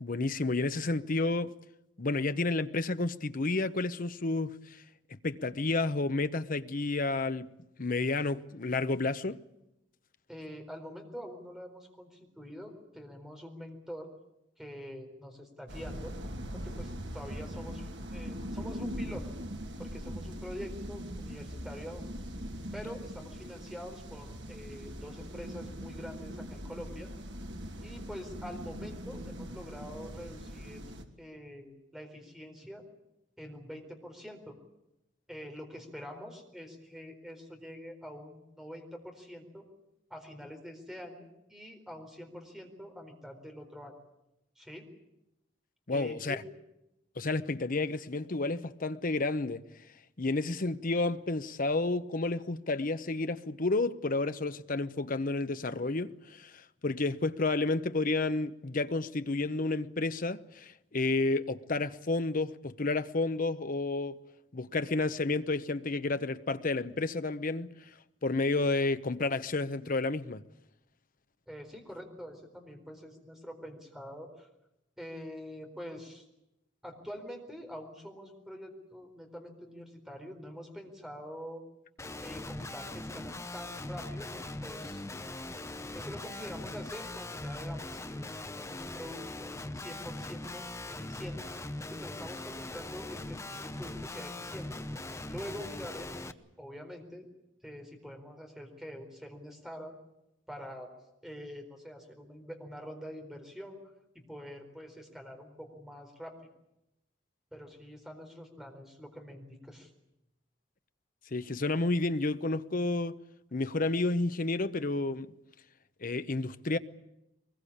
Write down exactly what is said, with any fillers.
Buenísimo. Y en ese sentido, bueno, ya tienen la empresa constituida. ¿Cuáles son sus expectativas o metas de aquí al mediano, largo plazo? Eh, al momento aún no lo hemos constituido, tenemos un mentor que nos está guiando, porque pues todavía somos, eh, somos un piloto, porque somos un proyecto universitario aún, pero estamos financiados por eh, dos empresas muy grandes acá en Colombia y pues al momento hemos logrado reducir eh, la eficiencia en un veinte por ciento. Eh, lo que esperamos es que esto llegue a un noventa por ciento a finales de este año y a un cien por ciento a mitad del otro año. ¿Sí? Wow, eh, o sea, o sea, la expectativa de crecimiento igual es bastante grande. Y en ese sentido, ¿han pensado cómo les gustaría seguir a futuro? Por ahora solo se están enfocando en el desarrollo, porque después probablemente podrían, ya constituyendo una empresa, eh, optar a fondos, postular a fondos o buscar financiamiento de gente que quiera tener parte de la empresa también, por medio de comprar acciones dentro de la misma. Eh, sí, correcto, ese también pues es nuestro pensado. Eh, pues actualmente aún somos un proyecto netamente universitario, no hemos pensado eh, como tal que estamos tan rápido, pues eso lo consideramos hacer cuando ya digamos cien por ciento eficiente, lo estamos concentrando en que el producto sea eficiente. Luego miraremos, obviamente, eh, si podemos hacer que ser un startup para, eh, no sé, hacer una, una ronda de inversión y poder pues escalar un poco más rápido. Pero sí están nuestros planes, lo que me indicas. Sí, es que suena muy bien. Yo conozco, mi mejor amigo es ingeniero, pero eh, industrial.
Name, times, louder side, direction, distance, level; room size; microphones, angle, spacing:
voice 1, 0.0-1.5 2.0-4.8 5.2-7.5 7.8-9.4 45.9-46.4 47.2-49.6 50.2-64.2 64.5-67.7 68.2-70.4 111.3-113.2 113.5-115.3 116.0-116.8, left 3 dB, 45° left, 0.9 m, -31 dB
voice 2, 10.3-14.1 14.6-16.1 16.5-19.3 19.8-22.1 22.7-27.1 27.8-30.8 31.2-32.8 33.4-34.5 35.3-39.7 40.1-43.9 44.6-44.9 45.9-46.4 71.5-74.5 75.0-76.2 76.8-81.6 82.2-85.0 85.9-91.4 91.9-94.8 95.3-97.3 97.6-99.9 100.5-100.9 101.2-103.8 104.1-106.4 107.5-109.9, equal, 5° right, 4.3 m, -45 dB
sound 1, 15.7-31.0, equal, 65° right, 2.8 m, -41 dB
Guitar, 82.0-96.3, left 2 dB, 15° left, 0.8 m, -41 dB
23.0 x 21.5 x 8.7 m
head